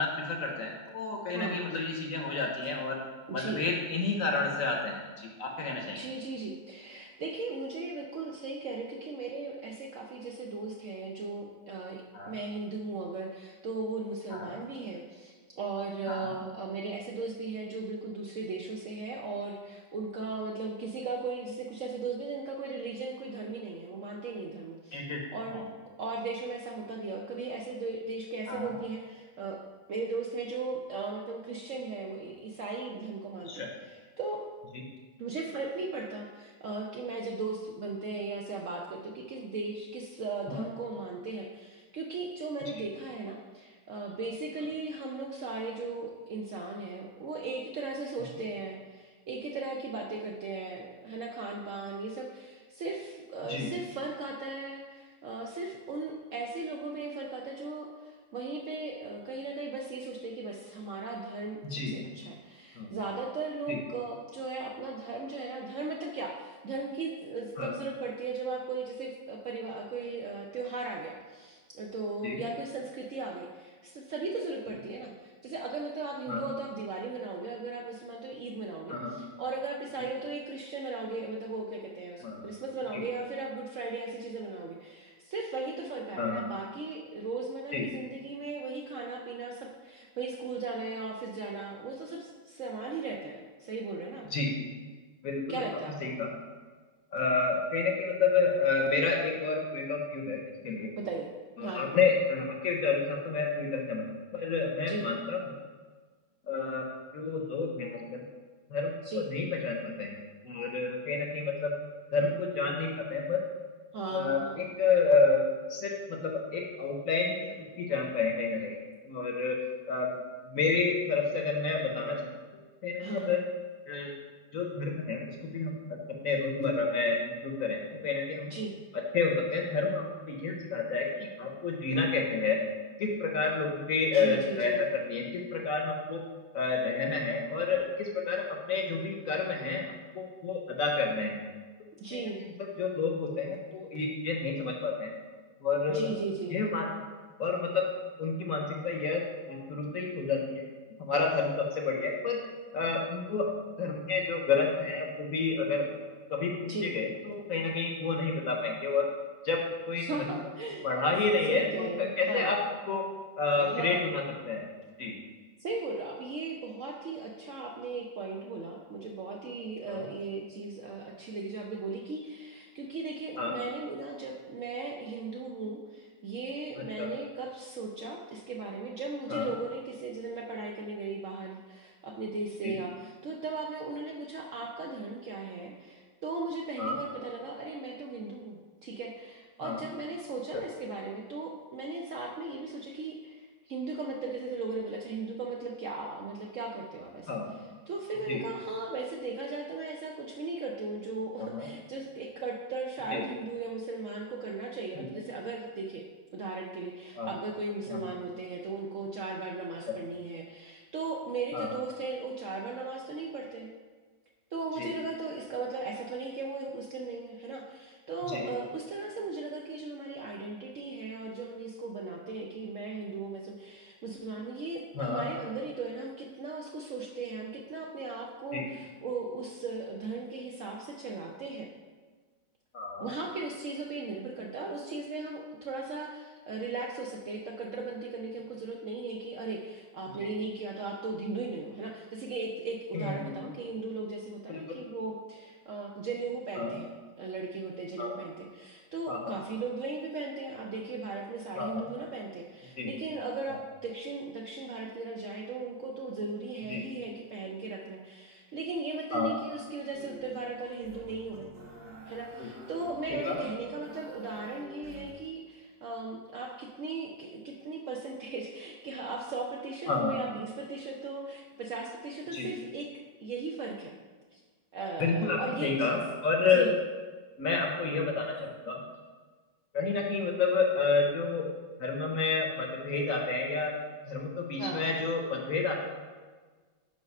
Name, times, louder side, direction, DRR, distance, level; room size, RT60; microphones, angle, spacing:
voice 1, 0.0-3.0 3.3-6.0 12.1-12.3 14.3-14.5 16.1-16.3 24.9-25.2 25.5-25.6 28.5-28.7 33.4-33.7 34.7-34.8 40.5-40.7 53.5-53.7 61.7-61.9 62.8-62.9 63.7-63.8 67.6-67.7 72.2-72.4 76.3-76.4 78.9-79.2 82.2-82.4 82.9-83.0 86.2-86.4 87.7-87.8 94.3-94.5 95.2-95.7 96.0-96.3 97.1-100.9 101.6-104.0 104.3-105.6 106.4-106.9 107.1-108.3 108.7-111.7 112.1-113.4 114.1-115.4 115.7-118.8 119.0-119.6 119.9-123.4 123.9-124.1 124.5-128.5 128.9-132.6 133.0-136.2 136.5-141.4 142.1-142.2 142.8-145.1 145.6-146.1 146.5-146.9 147.4-147.8 148.2-150.6 151.0-152.4 152.7-155.9 156.3-159.1 159.4-160.4 160.8-162.6 162.9-163.0 163.4-164.7 165.0-165.1 169.9-170.1 173.4-173.5 176.8-177.1 179.3-179.5 182.6-182.8 186.8-187.0 189.6-189.8 197.3-197.5 198.3-198.4 201.4-201.7 203.1-203.2 204.9-205.1 207.1-207.3 207.9-208.0 209.9-210.0 211.5-211.7 214.8-214.9 218.3-218.5 224.9-225.3 228.5-228.7 232.7-233.1 240.2-240.3 242.9-243.3 244.5-244.8 246.6-246.7 248.0-248.1 249.1-249.3 251.5-251.9 252.8-252.9 253.5-253.6 256.7-256.8 259.1-259.3 262.4-262.5 263.1-263.4 269.9-270.1 272.3-272.5 275.0-276.7 277.4-278.8 279.7-281.5 281.8-283.7 284.1-285.8, left 4 dB, 60° left, 1 dB, 1.0 m, -30 dB
voice 2, 3.3-3.6 5.9-25.0 25.3-25.7 26.0-29.6 29.9-34.5 35.2-94.3 95.5-96.1 101.0-101.3 101.6-102.0 104.9-105.1 109.0-109.2 113.9-114.6 123.0-123.3 128.5-128.7 134.1-134.8 142.0-142.4 145.9-146.6 156.7-156.9 160.0-160.9 161.5-162.6 163.6-164.0 165.6-206.0 206.3-213.7 214.5-231.7 233.0-246.9 247.2-261.5 262.1-272.9 273.2-273.9 274.3-274.4 274.7-276.0 276.4-276.8 284.6-285.0, right 3 dB, 70° right, 0 dB, 0.8 m, -37 dB
sound 1, 259.9-265.1, right 4 dB, 45° right, 1.2 m, -47 dB
5.0 x 4.8 x 5.3 m, 1.4 s
omnidirectional pair, 1.9 m